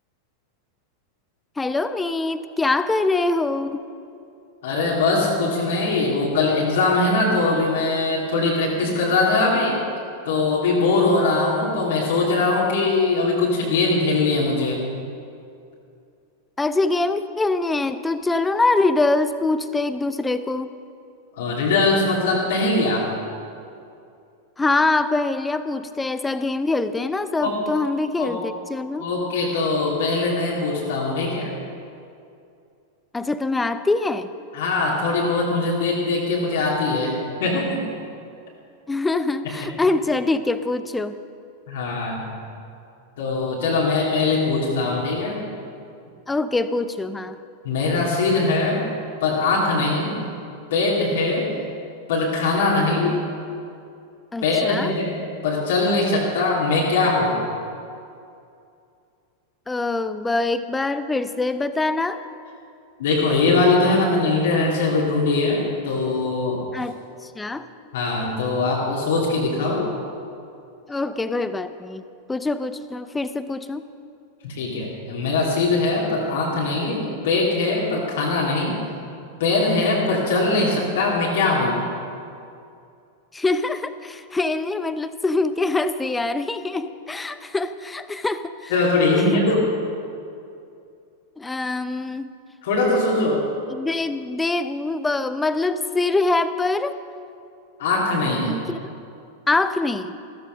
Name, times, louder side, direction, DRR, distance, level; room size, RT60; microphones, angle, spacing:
voice 1, 1.6-3.8 16.6-20.7 24.6-29.1 33.1-34.3 38.9-41.1 46.3-47.4 54.3-55.0 59.7-62.2 66.7-67.7 70.9-72.0 72.3-73.8 83.3-88.7 89.1-89.4 91.4-92.3 93.1-97.0 98.5-98.9 99.5-100.1, left 3 dB, 10° left, 12 dB, 0.7 m, -24 dB
voice 2, 4.6-9.8 10.2-14.8 21.4-23.1 27.4-27.6 28.2-28.4 29.0-31.5 34.5-37.8 41.7-42.2 43.2-45.4 47.6-48.8 49.2-50.2 50.7-51.5 52.1-53.2 54.4-55.1 55.4-57.4 63.0-66.6 67.9-69.9 74.4-78.8 79.4-81.8 88.7-89.6 92.6-93.4 97.8-98.6, left 3 dB, 55° left, -4 dB, 2.9 m, -21 dB
16.0 x 14.0 x 5.3 m, 2.5 s
figure-of-eight pair, 90°, 0 cm